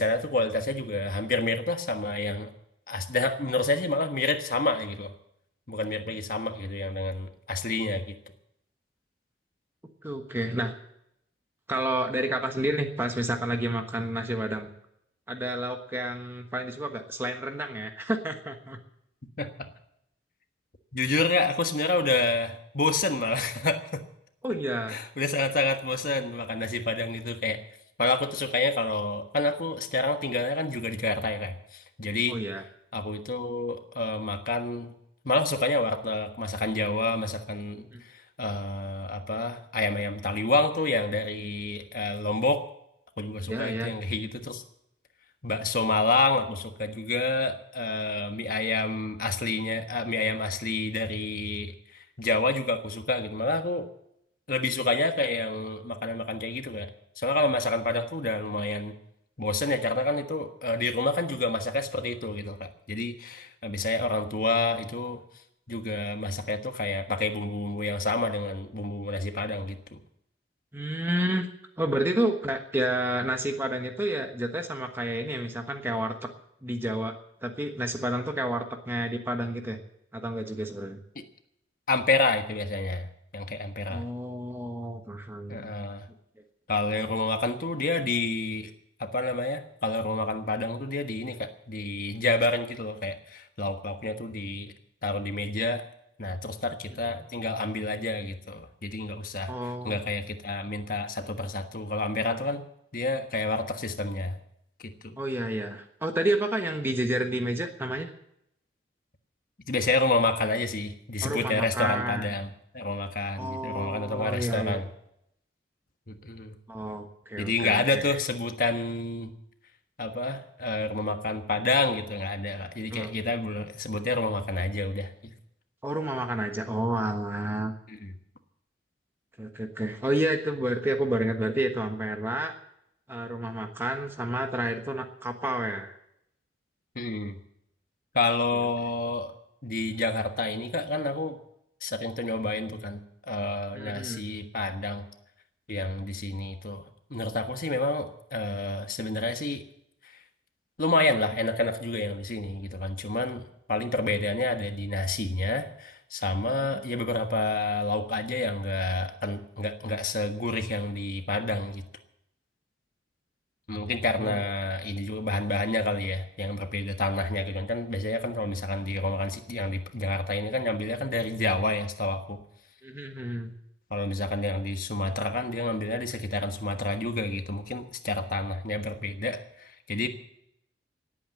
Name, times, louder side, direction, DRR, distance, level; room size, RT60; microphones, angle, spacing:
voice 1, 0.0-2.5 2.9-5.1 5.7-8.1 19.4-19.7 20.9-24.0 24.9-27.6 28.0-32.4 32.9-34.9 35.2-42.6 43.2-44.6 45.4-53.9 54.5-56.9 57.2-58.9 59.4-65.2 65.7-70.0 81.9-83.1 83.3-84.0 85.5-86.1 86.7-88.7 89.0-94.7 95.0-95.8 96.2-99.5 99.8-102.6 102.9-104.4 105.0-105.2 109.7-114.9 116.1-116.6 117.4-119.3 120.0-125.3 127.9-128.1 136.9-137.3 138.1-139.3 139.6-141.4 141.8-143.0 143.3-145.0 145.7-146.8 147.1-149.6 150.8-153.4 153.7-161.8 163.7-172.4 173.9-179.4 179.9-180.1, left 2 dB, 50° left, 7 dB, 1.3 m, -29 dB
voice 2, 10.0-10.7 11.7-14.7 15.3-18.8 24.4-25.0 32.3-32.6 37.9-38.0 43.5-43.9 70.7-71.5 71.8-76.3 76.6-77.1 77.4-79.8 80.1-81.0 83.9-85.7 99.5-100.0 105.2-108.1 111.2-112.3 113.4-114.8 116.7-118.2 122.9-123.2 125.8-127.7 129.4-132.5 133.1-135.9 143.7-144.2 164.2-164.4 172.8-173.5, right 1 dB, 15° right, 5 dB, 1.3 m, -30 dB
18.5 x 8.7 x 7.7 m, 0.75 s
head